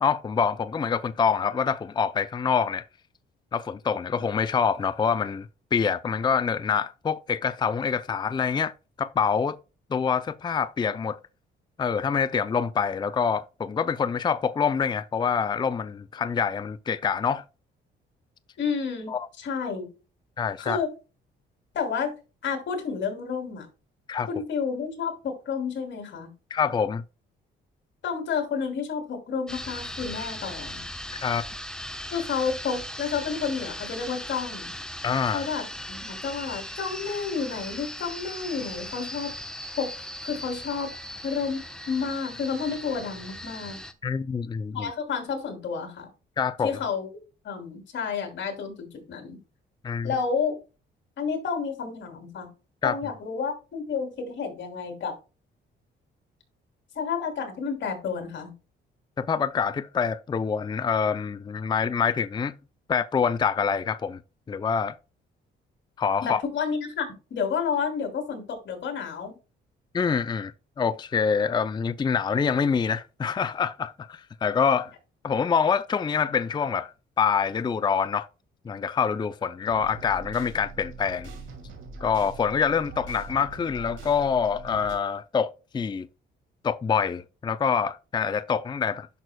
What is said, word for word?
อ๋อผมบอกผมก็เหมือนกับคุณตองนะครับว่าถ้าผมออกไปข้างนอกเนี่ยแล้วฝนตกเนี่ยก็คงไม่ชอบเนาะเพราะว่ามันเปียกมันก็เหนอะหนะพวกเอกสารเอกสารอะไรเงี้ยกระเป๋าตัวเสื้อผ้าเปียกหมดเออถ้าไม่ได้เตรียมร่มไปแล้วก็ผมก็เป็นคนไม่ชอบพกร่มด้วยไงเพราะว่าร่มมันคันใหญ่อะมันเกะกะเนาะอืมใช่ใช่ใช่คือแต่ว่าอ่าพูดถึงเรื่องร่มอ่ะครับผมคุณฟิลไม่ชอบพกร่มใช่ไหมคะครับผมต้องเจอคนหนึ่งที่ชอบพกร่มมากๆคือแม่ตองครับคือเขาพกแล้วเขาเป็นคนเหนือเขาจะเรียกว่าจ้องอ่เขาแบาบจ้องอะไรจ้องแม่อยู่ไหนลูกจ้องแม่อยู่ไหนเขาชอบพกคือเขาชอบร่มมากคือเขาเป็นคนที่กลัวดำมาก อืมอืมอืมอันนี้คือความชอบส่วนตัวค่ะครับผมที่เขาเอ่มใช่อยากได้ตรงจุดจุดนั้นอืมแล้วอันนี้ต้องมีคำถามค่ะต้องอยากครับรู้ว่าคุณฟิลคิดเห็นยังไงกับสภาพอากาศที่มันแปรปรวนค่ะสภาพอากาศที่แปรปรวนเอ่อหมายหมายถึงแปรปรวนจากอะไรครับผมหรือว่าขอขอ แบบทุกวันนี้นะคะเดี๋ยวก็ร้อนเดี๋ยวก็ฝนตกเดี๋ยวก็หนาวอืมอืมโอเคเอ่มจริงๆหนาวนี่ยังไม่มีนะแต่ก็ผมมองว่าช่วงนี้มันเป็นช่วงแบบปลายฤดูร้อนเนาะหลังจากเข้าฤดูฝนก็อากาศมันก็มีการเปลี่ยนแปลงก็ฝนก็จะเริ่มตกหนักมากขึ้นแล้วก็เอ่อตกถี่ตกบ่อยแล้วก็อาจจะตกตั้งแต่แบบ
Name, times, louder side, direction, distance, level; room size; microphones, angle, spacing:
voice 1, 0.0-2.8 3.5-8.7 9.0-9.6 9.9-11.2 11.8-17.4 19.1-19.3 20.4-20.8 24.1-24.3 26.5-27.0 31.2-31.5 35.0-35.5 44.0-44.9 46.4-46.8 49.8-50.1 52.8-53.0 59.2-62.5 62.9-64.2 64.5-64.9 66.0-66.4 69.9-74.9 75.2-78.3 78.6-81.3 82.0-86.1 86.6-89.1, left 6 dB, 20° left, 0.4 m, -26 dB
voice 2, 18.6-19.1 19.4-19.9 20.6-20.9 21.7-22.1 22.4-23.7 24.3-26.3 28.0-30.8 32.1-34.7 35.3-39.3 39.8-40.9 41.2-41.6 41.9-43.8 44.7-46.1 46.6-47.1 47.4-49.4 50.0-50.5 51.2-52.5 52.8-55.1 56.9-58.5 66.2-69.4, left 6 dB, 65° left, 2.9 m, -30 dB
sound 1, 29.5-43.9, left 1 dB, 5° left, 0.9 m, -38 dB
sound 2, 79.7-85.0, right 4 dB, 80° right, 2.4 m, -42 dB
11.0 x 6.2 x 2.2 m
cardioid pair, 90°, 20 cm